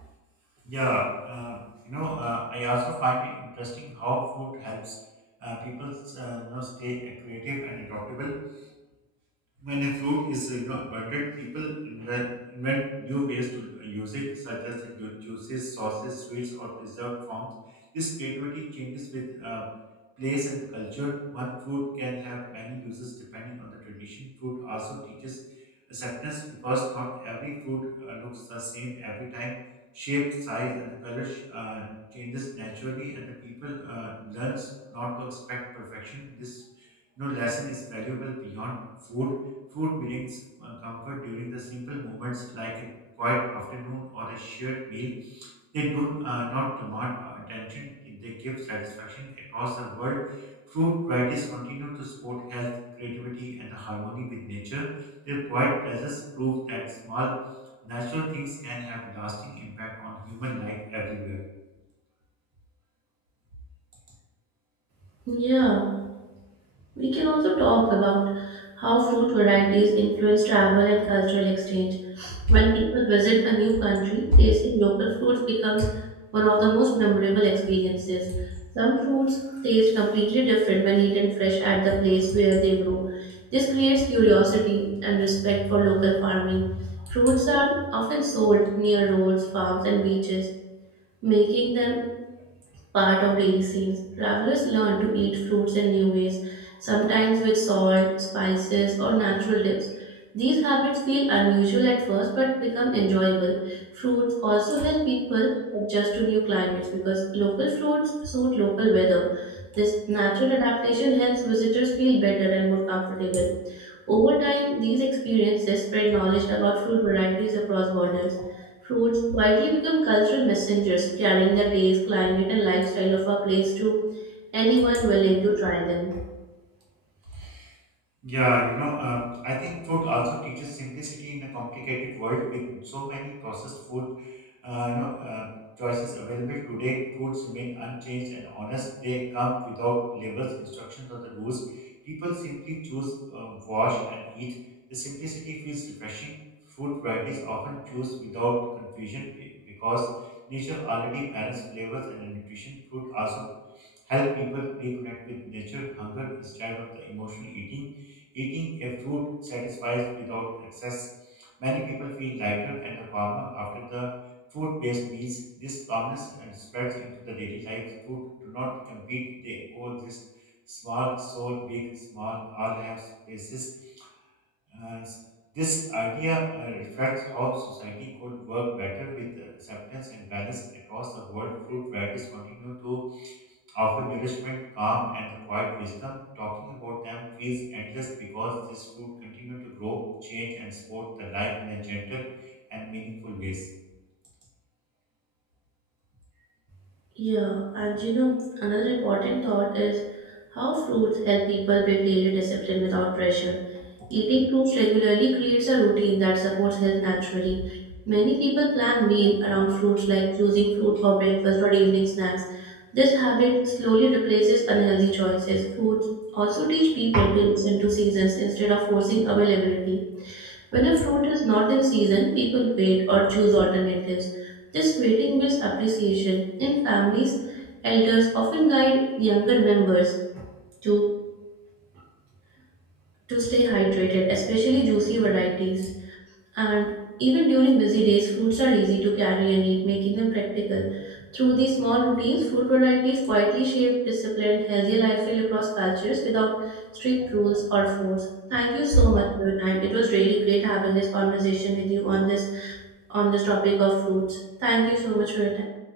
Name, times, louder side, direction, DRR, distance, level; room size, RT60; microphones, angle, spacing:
voice 1, 0.6-5.0 5.4-8.4 9.6-17.5 17.9-19.7 20.2-25.4 25.9-29.6 29.9-36.6 37.2-38.8 39.1-39.3 39.7-42.9 43.2-57.4 57.8-61.4 72.5-72.6 74.3-74.4 118.4-118.5 127.3-127.8 128.2-135.5 135.8-144.5 144.9-146.4 146.8-149.5 149.8-153.5 153.8-164.1 164.5-170.2 170.7-174.1 174.7-175.2 175.5-180.6 180.9-183.4 183.7-193.7 217.1-217.2 248.9-249.0, right 1 dB, 70° right, -4 dB, 1.1 m, -32 dB
voice 2, 65.3-65.9 67.0-76.1 76.3-90.5 91.2-92.0 92.9-118.3 118.8-124.0 124.5-126.2 197.2-203.6 204.1-207.8 208.1-216.1 216.3-230.1 230.8-231.1 233.3-236.1 236.5-236.9 237.2-248.2 248.5-252.7 253.1-255.6, right 3 dB, 45° right, -6 dB, 0.8 m, -22 dB
2.6 x 2.3 x 2.3 m, 1.1 s
cardioid pair, 150°, 39 cm